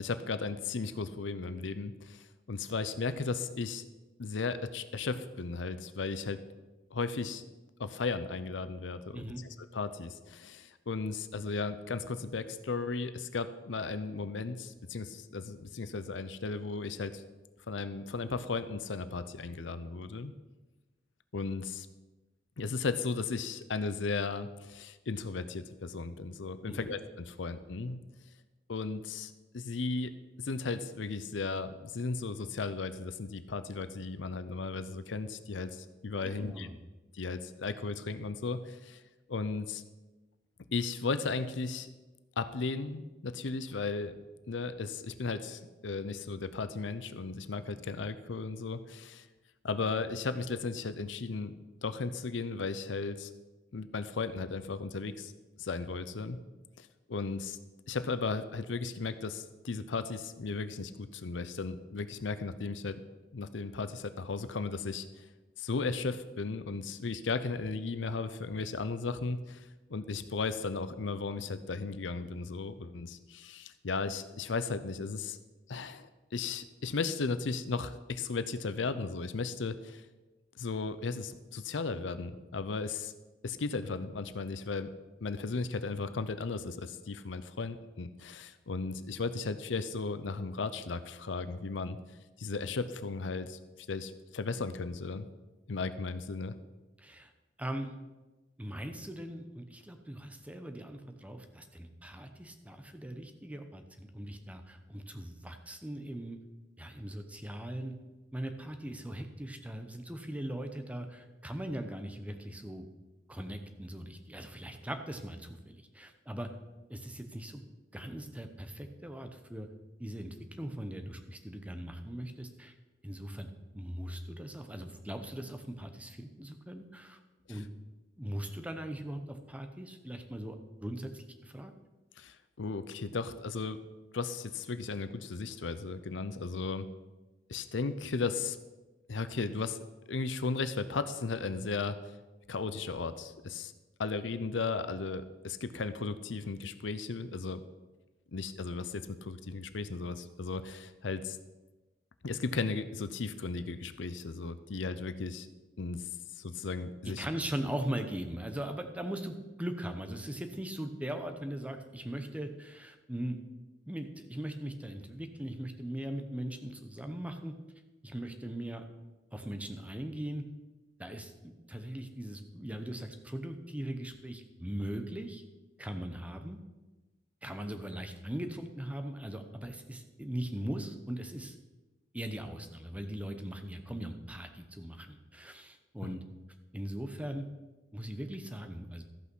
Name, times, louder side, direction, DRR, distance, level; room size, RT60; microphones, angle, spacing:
voice 1, 0.0-3.8 4.2-6.4 6.9-7.4 7.8-9.2 9.7-17.2 17.7-20.3 21.3-21.9 22.6-28.0 28.7-36.7 37.1-39.0 39.3-39.8 40.7-41.9 42.4-44.1 44.5-49.3 49.6-51.6 51.8-53.3 53.7-55.3 55.6-56.4 56.8-57.6 57.9-63.0 63.3-65.3 65.6-75.4 75.7-80.0 80.6-83.1 83.4-84.9 85.2-92.0 92.4-93.6 93.9-95.3 95.7-96.6 127.5-127.6 132.2-133.8 134.1-136.9 137.5-138.6 139.1-139.8 140.1-142.0 142.5-143.7 144.0-147.6 148.3-151.4 152.2-155.5 155.8-156.1 156.4-157.3 186.0-186.2, left 4 dB, 80° left, 12 dB, 0.6 m, -35 dB
voice 2, 36.2-36.8 97.0-97.3 97.6-97.9 98.6-106.4 106.8-107.9 108.3-112.8 113.3-116.5 116.9-117.6 117.9-119.7 120.0-122.7 123.0-123.5 123.7-127.2 127.5-127.7 128.2-130.6 130.8-131.7 157.0-163.4 163.9-167.5 168.0-168.8 169.3-170.4 171.0-175.4 175.8-176.6 177.4-181.5 182.1-186.2 186.7-187.4 187.9-189.0, right 1 dB, 10° right, 6 dB, 0.8 m, -40 dB
13.5 x 5.7 x 6.2 m, 1.1 s
head